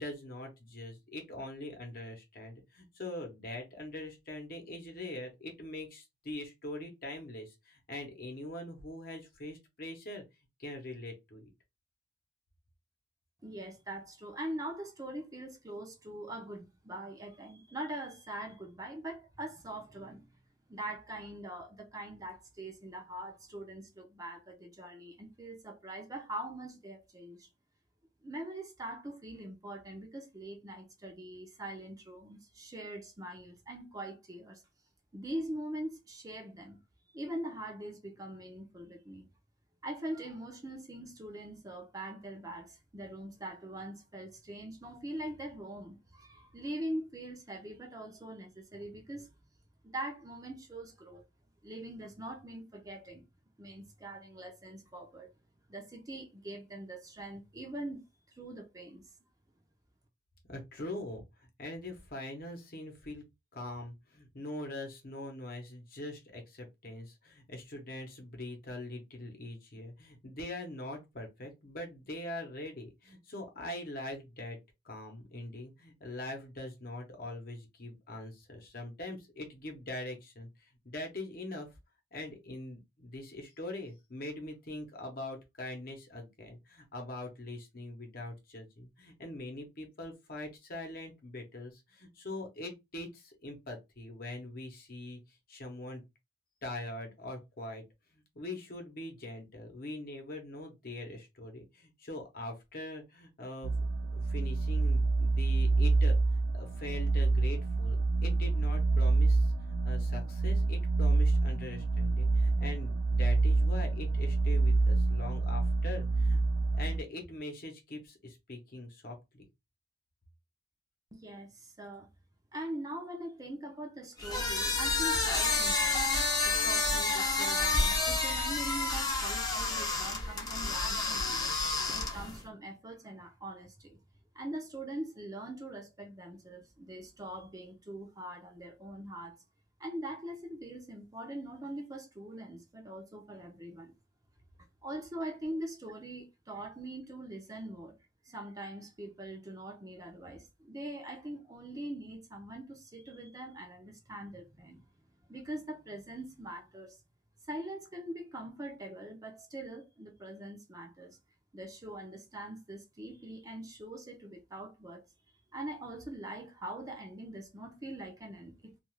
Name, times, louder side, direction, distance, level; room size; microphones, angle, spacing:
voice 1, 0.0-10.2 10.6-11.5 60.5-63.2 63.5-74.6 74.8-81.7 82.1-95.2 95.5-96.0 96.6-97.8 98.1-103.8 104.1-116.4 116.7-119.5, left 1 dB, 55° left, 0.8 m, -43 dB
voice 2, 13.4-20.3 20.7-27.5 28.2-34.6 35.1-36.8 37.1-39.3 39.8-49.3 49.8-51.2 51.6-53.2 53.6-55.3 55.7-58.0 58.3-59.0 121.1-122.1 122.5-126.0 126.4-131.6 131.9-134.0 134.3-139.4 139.8-143.9 144.8-148.0 148.2-154.8 155.3-157.0 157.5-161.2 161.5-168.8, right 1 dB, 20° right, 0.5 m, -43 dB
sound 1, 103.6-117.0, right 3 dB, 85° right, 0.4 m, -27 dB
sound 2, 124.2-132.4, left 3 dB, 20° left, 0.6 m, -30 dB
2.4 x 2.3 x 3.1 m
head